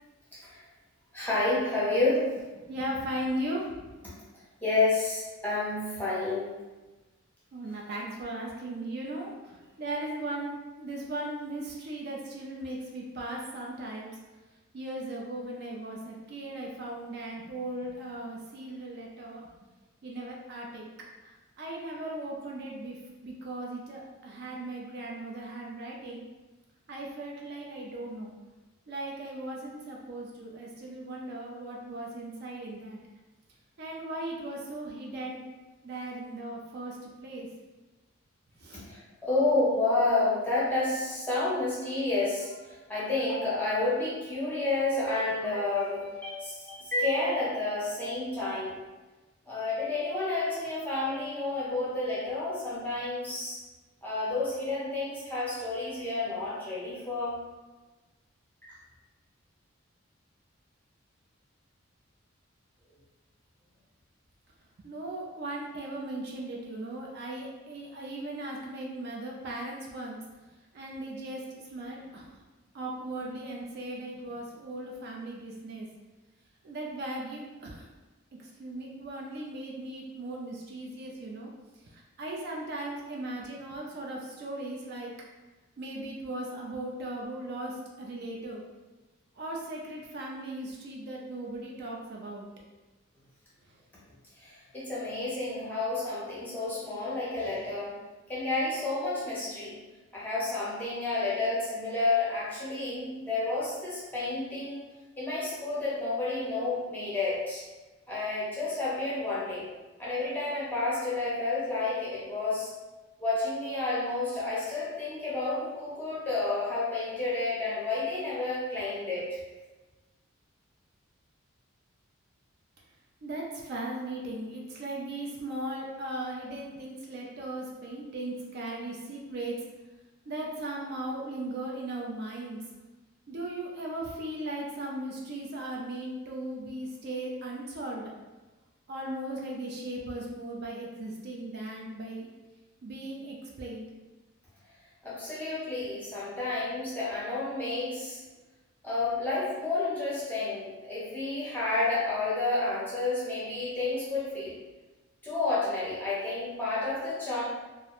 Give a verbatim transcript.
Hi, how are you? Yeah, fine. You? Yes, I'm fine. Oh, no, thanks for asking. You know, there is one this one mystery that still makes me pass sometimes. Years ago, when I was a kid, I found an old uh, sealed letter in our attic. I never opened it bef- because it uh, had my grandmother handwriting. I felt like I don't know, like I wasn't supposed to. I still wonder what was inside in that and why it was so hidden there in the first place. Oh, wow, that does sound mysterious. I think I would be curious and uh, s- scared at the same time. Uh, did anyone else in your family know about the letter? Sometimes uh, those hidden things have stories we are not ready for. No one ever mentioned it, you know. I, I, I even asked my mother parents once, and they just smiled awkwardly and said it was old family business. That vague, excuse me, only made me it more mysterious, you know. I sometimes imagine all sort of stories like maybe it was about a lost relative or secret family history that nobody talks about. It's amazing how something so small like a letter can carry so much mystery. I have something a little similar. Actually, there was this painting in my school that nobody know made it. I just appeared one day, and every time I passed it, I felt like it was watching me almost. I still think about who could uh, have painted it and why they never claimed it. That's fascinating. It's like these small uh, hidden things, letters, paintings carry secrets that somehow linger in our minds. Do you ever feel like some mysteries are meant to be stay unsolved? Almost like they shape us more by existing than by being explained. Absolutely. Sometimes the unknown makes uh, life more interesting. If we had all the answers, maybe things would feel too ordinary. I think part of the charm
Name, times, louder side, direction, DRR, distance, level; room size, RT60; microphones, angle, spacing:
voice 1, 0.3-0.6 1.1-2.3 4.6-6.5 38.8-48.7 49.5-53.6 54.0-57.4 58.6-58.7 94.4-98.0 98.3-99.8 100.1-104.8 105.2-107.7 108.1-109.7 110.0-112.7 113.2-119.4 145.0-148.2 148.8-154.5 155.2-157.4, left 2 dB, 10° left, -8 dB, 0.6 m, -30 dB
voice 2, 2.7-3.9 7.5-14.1 14.7-19.4 20.0-20.9 21.2-26.2 26.9-28.4 28.9-33.0 33.8-35.4 35.8-37.5 38.6-38.8 64.8-70.2 70.7-72.3 72.7-75.9 76.6-77.9 78.4-81.5 81.9-85.1 85.8-88.6 89.4-92.5 123.2-129.6 130.3-132.6 133.3-138.1 138.9-142.3 142.8-143.9, right 1 dB, 50° right, -2 dB, 0.3 m, -37 dB
2.4 x 2.0 x 2.9 m, 1.2 s
head